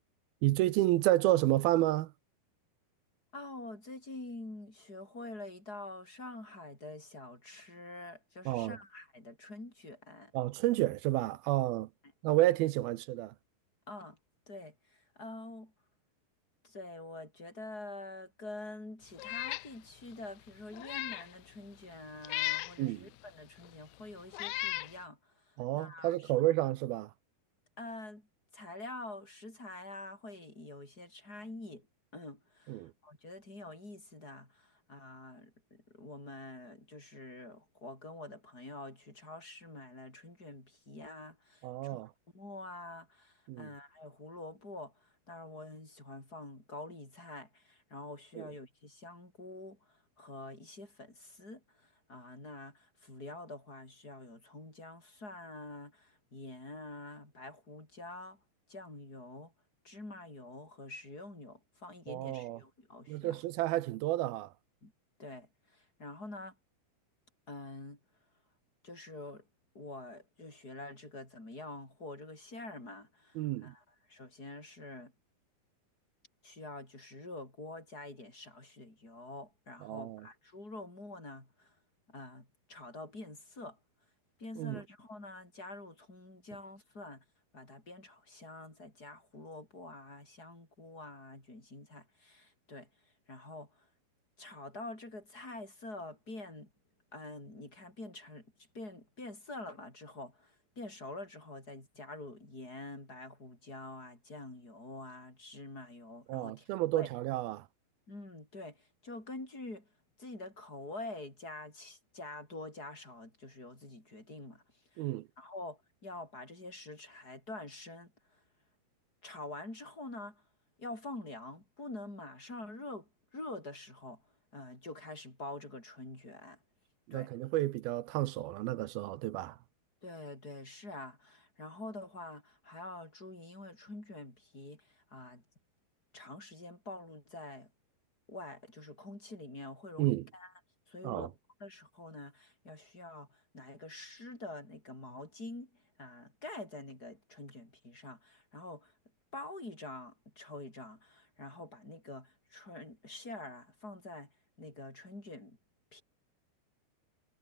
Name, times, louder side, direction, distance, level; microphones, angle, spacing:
voice 1, 0.4-2.1 8.5-8.8 10.3-11.9 12.2-13.4 22.8-23.1 25.6-27.1 32.7-32.9 41.6-42.1 43.5-43.7 48.4-48.5 62.1-62.6 63.1-64.5 73.4-73.7 79.8-80.3 84.6-84.8 106.3-107.7 115.0-115.3 127.1-129.6 140.0-140.3 141.0-141.3, right 16 dB, 75° right, 2.5 m, -30 dB
voice 2, 3.3-10.3 13.9-14.2 14.5-15.7 16.6-26.5 27.8-28.3 28.5-31.9 32.1-42.0 42.3-58.4 58.7-59.5 59.8-63.4 64.8-64.9 65.2-66.6 67.5-68.0 68.8-69.5 69.7-75.1 76.4-81.7 82.1-83.8 84.4-87.2 87.5-92.9 93.3-93.9 94.4-96.7 97.1-106.7 106.9-107.1 108.1-109.9 110.2-114.6 114.9-115.1 115.4-118.1 119.2-120.4 120.8-124.2 124.5-126.6 127.1-127.3 130.0-135.4 136.1-137.7 138.3-140.5 140.9-141.3 141.6-148.9 149.3-154.3 154.6-155.6 155.9-156.0, left 2 dB, 20° left, 7.8 m, -47 dB
Meow, 19.2-19.7 20.1-20.2 20.7-21.3 22.3-22.8 23.6-23.7 24.3-24.9, left 22 dB, 85° left, 2.1 m, -35 dB
omnidirectional pair, 4.7 m